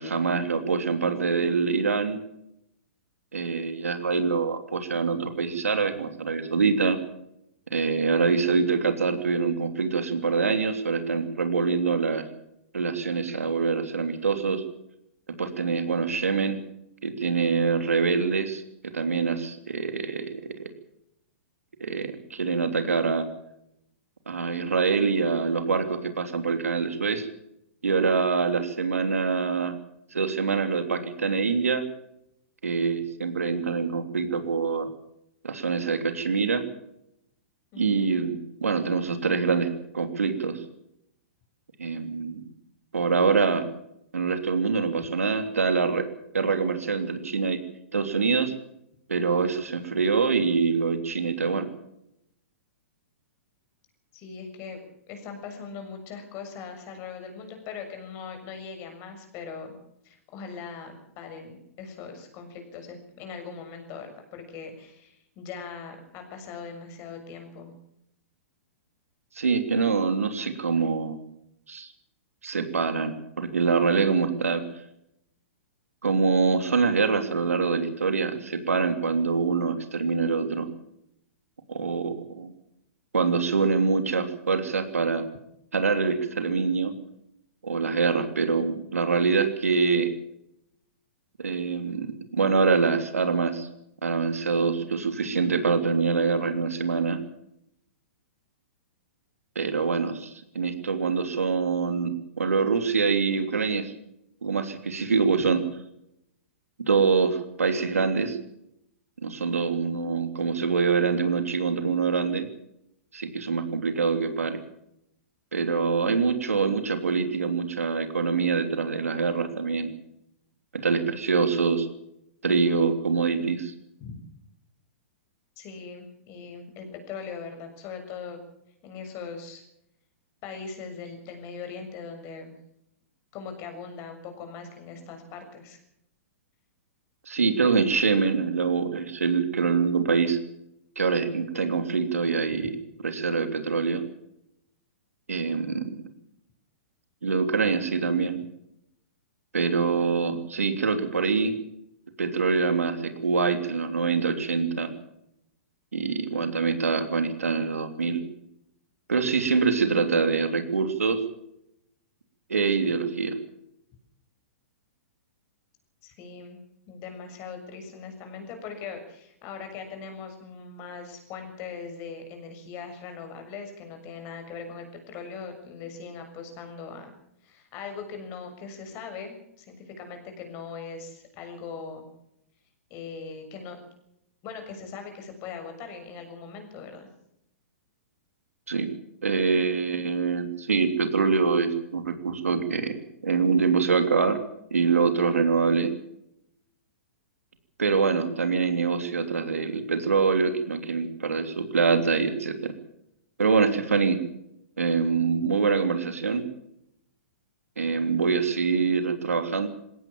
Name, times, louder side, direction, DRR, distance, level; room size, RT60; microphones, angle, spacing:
voice 1, 0.0-2.2 3.3-7.0 7.7-12.2 12.7-14.6 15.4-16.6 17.0-18.6 18.9-20.7 21.8-23.3 24.3-27.3 27.8-29.7 30.1-31.8 32.6-34.9 35.4-36.6 37.8-40.6 41.8-42.4 42.9-43.6 44.1-46.0 46.3-47.6 47.9-48.5 49.1-51.7 69.3-71.2 71.7-71.9 72.4-74.6 76.0-80.7 81.7-82.5 83.1-85.2 85.7-86.9 87.6-90.1 91.4-92.1 92.3-93.7 94.0-97.2 99.5-103.9 104.4-105.6 106.9-108.4 109.2-112.5 113.1-114.6 115.5-119.9 120.7-121.9 122.4-123.7 137.3-140.4 140.9-144.0 145.3-145.9 147.2-148.4 149.5-151.5 152.2-154.9 155.9-158.2 159.1-161.2 162.5-163.3 188.7-188.9 189.2-192.9 193.2-194.4 194.7-195.9 197.8-202.7 203.4-204.2 204.8-206.4 207.8-209.7, right 5 dB, 85° right, 7 dB, 3.2 m, -25 dB
voice 2, 37.7-38.1 54.1-54.8 55.1-59.8 60.0-67.7 124.0-124.1 125.6-128.4 128.8-129.6 130.4-132.5 133.3-135.8 166.0-166.6 166.9-177.1 177.4-182.1 182.9-183.8 184.4-187.1, left 5 dB, 35° left, 6 dB, 6.8 m, -40 dB
21.0 x 17.5 x 7.3 m, 0.79 s
hypercardioid pair, 120°, 8 cm